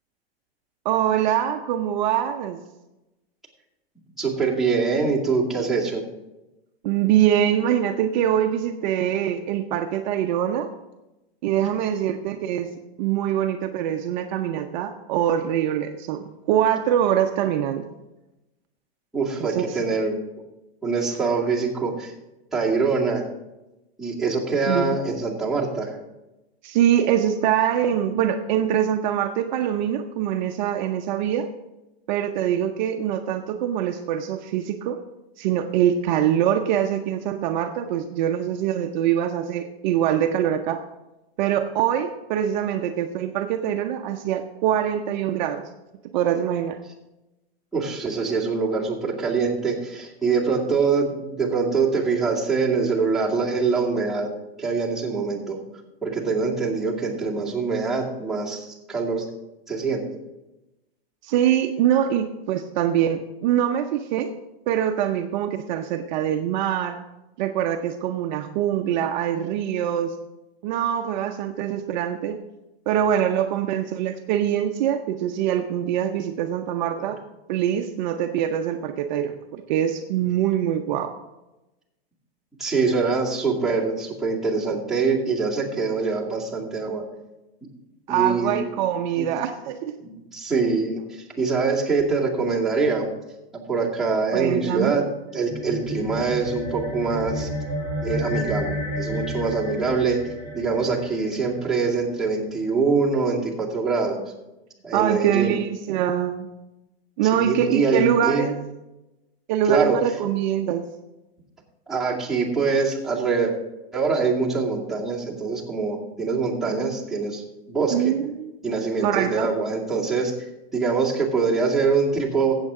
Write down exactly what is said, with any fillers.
Hola, ¿cómo vas? Súper bien. ¿Y tú qué has hecho? Bien, imagínate que hoy visité el Parque Tayrona y déjame decirte que es muy bonito, pero es una caminata horrible. Son cuatro horas caminando. Uf, hay que Entonces, tener un estado físico. Tayrona. Y eso queda en sí, Santa Marta. sí, eso está en, bueno, entre Santa Marta y Palomino, como en esa, en esa vía, pero te digo que no tanto como el esfuerzo físico, sino el calor que hace aquí en Santa Marta, pues yo no sé si donde tú vivas hace igual de calor acá, pero hoy, precisamente que fue el Parque Tayrona, hacía cuarenta y un grados, te podrás imaginar. Uf, eso sí es un lugar súper caliente. Y de pronto, de pronto te fijaste en el celular la, en la humedad que había en ese momento. Porque tengo entendido que entre más humedad, más calor se siente. Sí, no, y pues también no me fijé, pero también como que estar cerca del mar, recuerda que es como una jungla, hay ríos, no, fue bastante desesperante, pero bueno, lo compensó la experiencia, de hecho si algún día visitas Santa Marta, please no te pierdas el Parque Tayrona, porque es muy, muy guau. Sí, suena súper, súper interesante y ya se quedó, lleva bastante agua. Agua y Y comida. sí, y sabes qué te recomendaría. Por acá en mi Cuéntame. ciudad el, el clima es un poco más eh, amigable, es mucho más amigable. Digamos aquí siempre es entre veintiuno, veinticuatro grados en Ay, qué Medellín. delicia. No, ¿y qué, Sí, y, y qué al- lugares, y, qué lugares me claro, recomiendas? aquí pues alrededor hay muchas montañas, entonces como tienes montañas, tienes bosque Mm, y nacimientos de correcto. agua. Entonces, digamos que podría ser un tipo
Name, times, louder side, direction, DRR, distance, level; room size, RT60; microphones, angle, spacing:
voice 1, 0.8-2.6 6.8-10.7 11.4-12.7 13.0-17.8 19.4-19.8 24.7-25.0 26.6-31.5 32.1-35.0 35.4-40.8 41.4-45.7 46.1-46.8 61.2-64.3 64.7-67.0 67.4-70.2 70.6-72.4 72.9-77.2 77.5-81.1 88.1-89.9 94.3-95.0 104.9-106.5 107.2-108.5 109.5-110.9 117.9-118.5 119.0-119.5, right 10 dB, 45° right, 6 dB, 0.7 m, -23 dB
voice 2, 4.2-6.0 19.1-20.2 20.8-22.1 22.5-23.2 24.0-25.9 47.7-54.3 54.6-55.6 56.0-59.3 59.7-60.0 77.0-77.1 82.6-87.0 88.1-88.6 89.2-89.3 90.0-93.1 93.7-95.1 95.3-97.5 98.0-104.2 104.8-105.5 107.3-108.5 109.7-110.0 111.9-113.5 113.9-118.1 118.6-120.3 120.7-122.6, right 4 dB, ahead, -6 dB, 2.2 m, -24 dB
sound 1, 95.2-101.9, equal, 40° left, 3.1 m, -31 dB
14.5 x 8.1 x 3.7 m, 0.99 s
hypercardioid pair, 140°, 31 cm